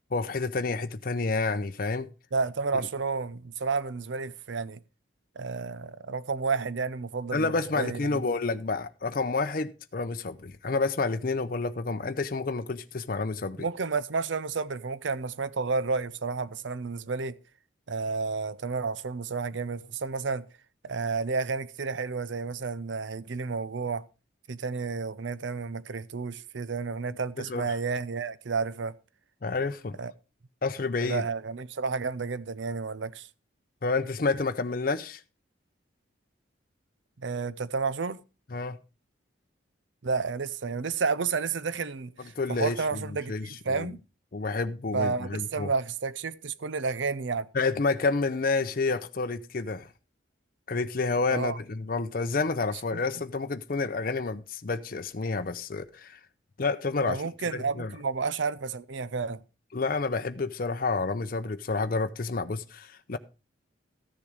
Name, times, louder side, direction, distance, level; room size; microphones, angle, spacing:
voice 1, 0.1-2.1 7.3-13.7 27.5-27.7 29.4-30.0 30.6-31.2 33.8-35.2 38.5-38.8 42.4-43.0 43.3-43.9 44.3-45.7 47.5-49.9 50.7-56.2 56.6-57.2 57.5-57.9 59.7-63.2, left 3 dB, 45° left, 0.6 m, -29 dB
voice 2, 2.3-4.8 5.4-8.2 13.6-17.4 17.9-20.5 20.8-24.0 24.5-28.9 30.0-30.1 31.0-33.3 37.2-38.2 40.0-44.0 44.9-47.5 51.3-51.6 52.9-53.0 57.0-59.4, right 4 dB, 75° right, 0.6 m, -31 dB
13.5 x 7.0 x 4.8 m
head